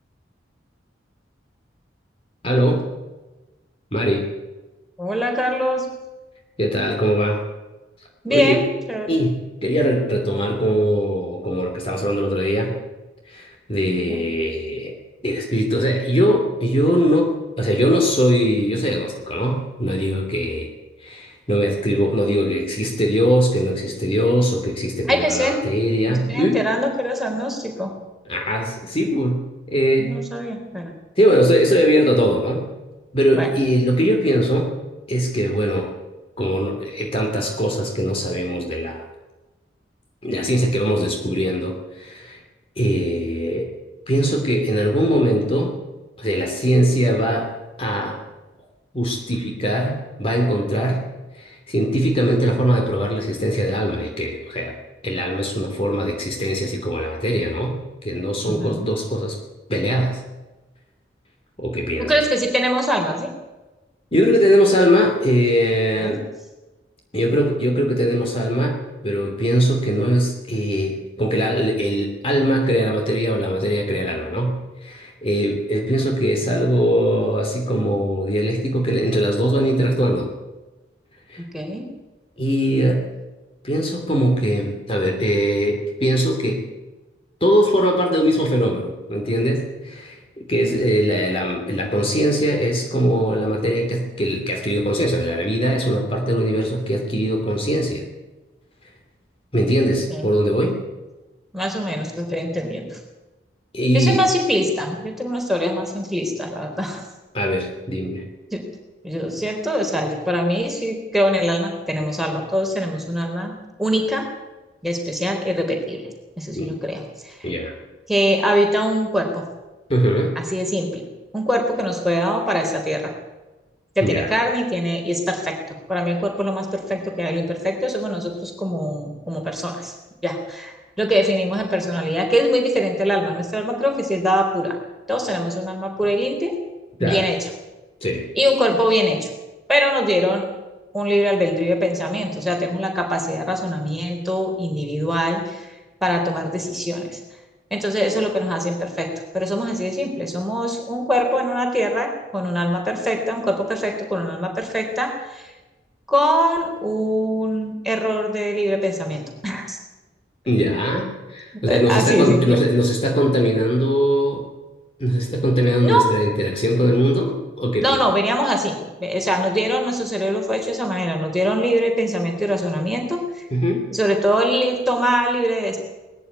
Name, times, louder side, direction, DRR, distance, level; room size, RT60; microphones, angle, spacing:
voice 1, 2.4-2.9 3.9-4.3 6.6-7.4 8.3-8.6 9.1-12.8 13.3-14.9 15.2-20.7 21.0-26.6 28.2-29.4 29.7-30.2 31.2-32.7 33.1-34.8 35.1-35.9 36.4-39.0 40.2-42.4 42.8-43.7 44.1-45.8 46.2-47.5 47.8-48.2 48.9-51.0 51.4-54.8 55.0-59.4 59.7-60.2 61.6-62.1 64.1-66.2 67.1-80.3 81.3-81.4 82.4-83.0 83.6-86.6 87.4-98.0 99.5-100.8 103.7-104.2 107.3-108.2 116.5-116.7 117.4-117.7 119.9-120.3 124.0-124.3 137.0-137.2 138.0-138.3 160.5-164.5 165.0-168.0 173.5-173.9, equal, 30° left, 3 dB, 3.1 m, -21 dB
voice 2, 5.0-5.9 8.2-8.6 8.9-9.2 13.9-14.2 25.1-25.6 26.1-27.9 30.0-30.9 33.3-33.5 58.5-58.9 62.0-63.3 66.0-66.2 81.5-81.9 100.1-100.3 101.5-103.0 103.9-107.0 108.5-108.6 109.0-114.3 114.8-116.1 116.4-117.4 118.1-119.4 120.4-121.0 121.3-123.1 124.0-125.6 125.9-129.9 130.2-134.8 135.1-136.5 137.0-137.5 138.4-139.3 139.7-140.5 140.9-145.7 146.0-147.2 147.7-149.1 149.3-155.5 156.1-159.8 161.5-162.6 165.8-166.1 167.8-173.4 173.9-175.8, equal, ahead, 1 dB, 4.0 m, -22 dB
20.0 x 14.0 x 9.5 m, 1.1 s
head